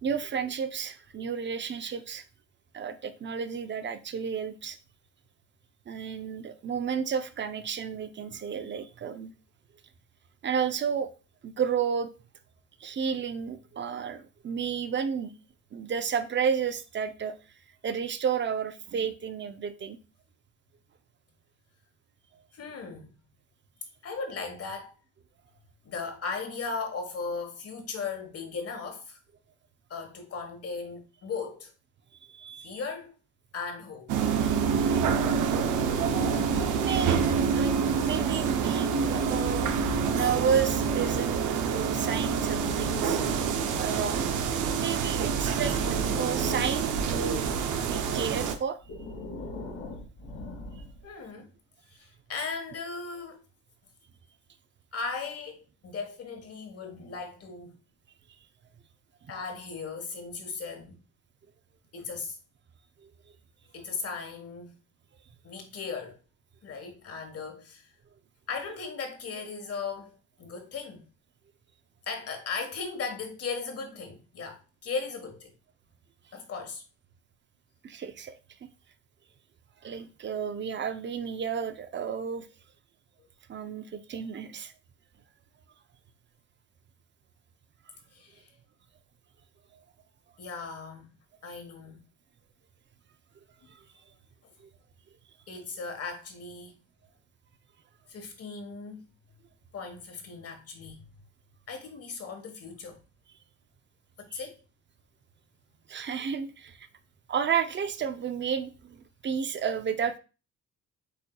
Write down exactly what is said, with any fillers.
New friendships, new relationships, uh, technology that actually helps, and moments of connection, we can say, like, um, and also growth, healing, or may even the surprises that uh, restore our faith in everything. Hmm, I would like that. The idea of a future big enough uh, to contain both fear and hope. May like maybe being uh, nervous isn't a sign something's wrong. Maybe it's like a sign to be cared for. And uh, I definitely would like to add here, since you said it's a s- it's a sign we care, right? And uh, I don't think that care is a good thing. And uh, I think that the care is a good thing. Yeah, care is a good thing, of course. Exactly. Like uh, we have been here uh, from fifteen minutes. Yeah, I know. It's uh, actually fifteen point fifteen actually. I think we solved the future. What's it? And or at least uh, we made peace uh, without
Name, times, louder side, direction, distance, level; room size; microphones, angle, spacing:
voice 1, 0.0-2.2 2.7-4.8 5.9-9.3 10.4-11.1 11.4-12.1 12.8-15.3 15.7-17.4 17.8-20.0 32.3-32.7 36.5-37.2 37.5-39.7 40.0-43.2 43.7-44.3 44.6-45.8 46.1-48.8 77.8-78.4 79.8-82.5 83.5-84.7 104.3-104.4 105.9-106.9 107.3-109.0 109.2-110.2, right 7 dB, 40° right, 0.5 m, -31 dB
voice 2, 22.5-23.1 24.0-24.9 25.8-29.2 29.9-31.7 32.6-33.1 33.5-34.2 51.0-51.5 51.9-53.4 54.9-57.7 59.3-61.0 61.9-62.4 63.7-64.7 65.4-66.2 66.6-67.9 68.5-71.0 72.1-75.5 76.3-76.8 88.1-88.5 90.4-91.1 91.4-92.0 95.5-96.8 98.1-99.0 99.7-101.0 101.7-103.0 104.2-104.6, left 4 dB, 50° left, 1.3 m, -37 dB
sound 1, 34.1-48.5, right 6 dB, 80° right, 0.7 m, -27 dB
Breathing, 35.5-38.0 38.7-41.1 42.2-45.0 45.6-47.9 48.8-51.1, left 1 dB, 85° left, 1.8 m, -41 dB
8.1 x 2.7 x 2.3 m
cardioid pair, 90°, 30 cm